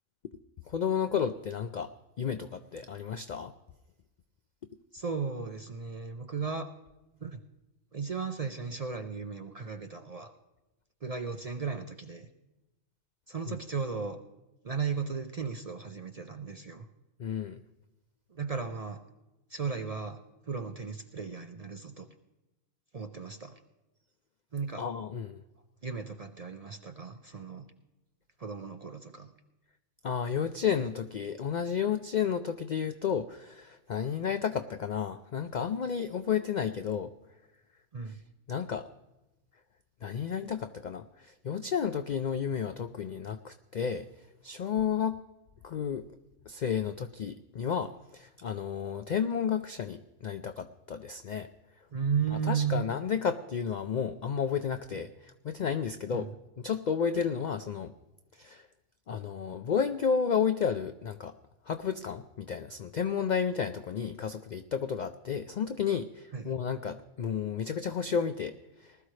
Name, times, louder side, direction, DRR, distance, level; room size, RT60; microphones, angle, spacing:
voice 1, 0.7-1.9 2.2-3.5 13.5-13.6 17.2-17.6 24.8-25.4 30.0-37.1 38.5-38.9 40.0-45.1 45.6-46.0 46.5-51.5 52.3-56.3 56.6-57.9 58.3-58.7 59.1-61.3 61.7-69.0, left 7 dB, 75° left, 9 dB, 0.4 m, -32 dB
voice 2, 4.9-6.7 7.2-7.4 7.9-10.3 11.0-12.3 13.3-14.2 14.6-16.9 18.3-19.0 19.5-20.2 20.5-22.1 22.9-23.6 24.5-24.8 25.8-27.7 28.4-29.3 37.9-38.2 51.9-52.8 56.1-56.3 66.3-66.5, right 5 dB, 45° right, 6 dB, 0.5 m, -35 dB
19.5 x 12.5 x 3.2 m, 1.0 s
omnidirectional pair, 1.3 m